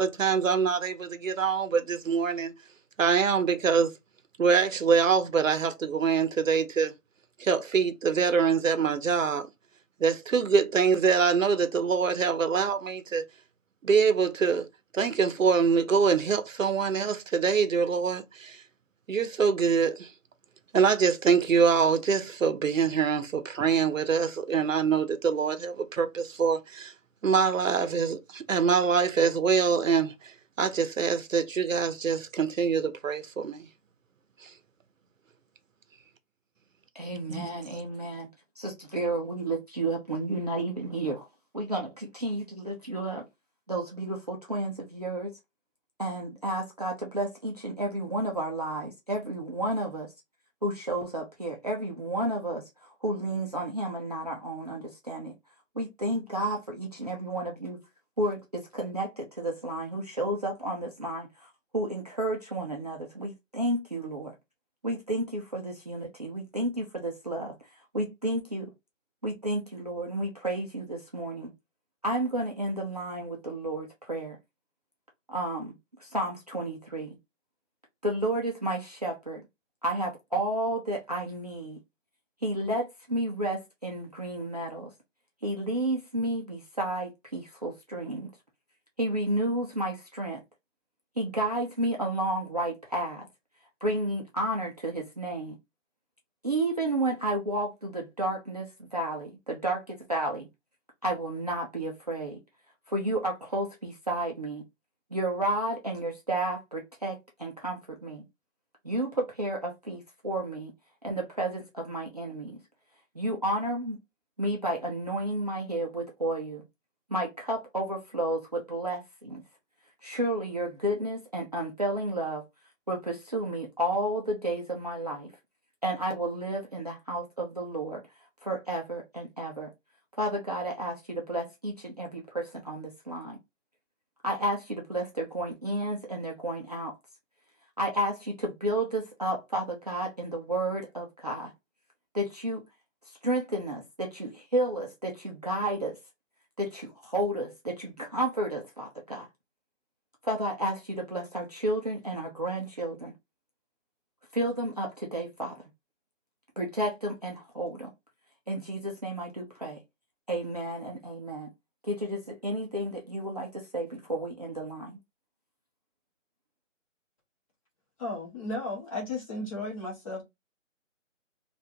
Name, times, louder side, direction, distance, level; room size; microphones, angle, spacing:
voice 1, 0.0-2.5 3.0-3.9 4.4-6.9 7.4-9.5 10.0-13.2 13.8-14.7 14.9-18.6 19.1-20.1 20.7-26.9 27.2-33.6 34.4-34.5 37.3-37.5, right 6 dB, 80° right, 0.7 m, -25 dB
voice 2, 36.9-38.3 38.6-41.3 41.5-43.3 43.7-45.3 46.0-50.1 50.6-55.3 55.8-57.8 58.2-64.3 64.8-68.7 69.2-71.5 72.0-74.4 75.3-75.7 76.0-77.2 78.0-79.4 79.8-81.8 82.4-84.9 85.4-88.3 89.0-90.4 91.2-93.3 93.8-95.6 96.4-100.5 101.0-102.4 102.9-104.6 105.1-108.3 108.8-110.7 111.0-112.6 113.1-114.0 114.4-116.6 117.1-119.4 120.0-122.4 122.9-125.3 125.8-128.0 128.4-129.7 130.2-133.4 134.2-136.9 137.8-141.5 142.1-142.6 143.1-146.0 146.6-149.3 150.2-153.1 154.3-155.6 156.6-157.9 158.5-159.8 160.3-161.5 161.8-165.0, right 1 dB, 30° right, 0.5 m, -31 dB
voice 3, 168.0-170.2, left 2 dB, 25° left, 1.2 m, -34 dB
3.3 x 2.5 x 2.6 m
figure-of-eight pair, 160°, 39 cm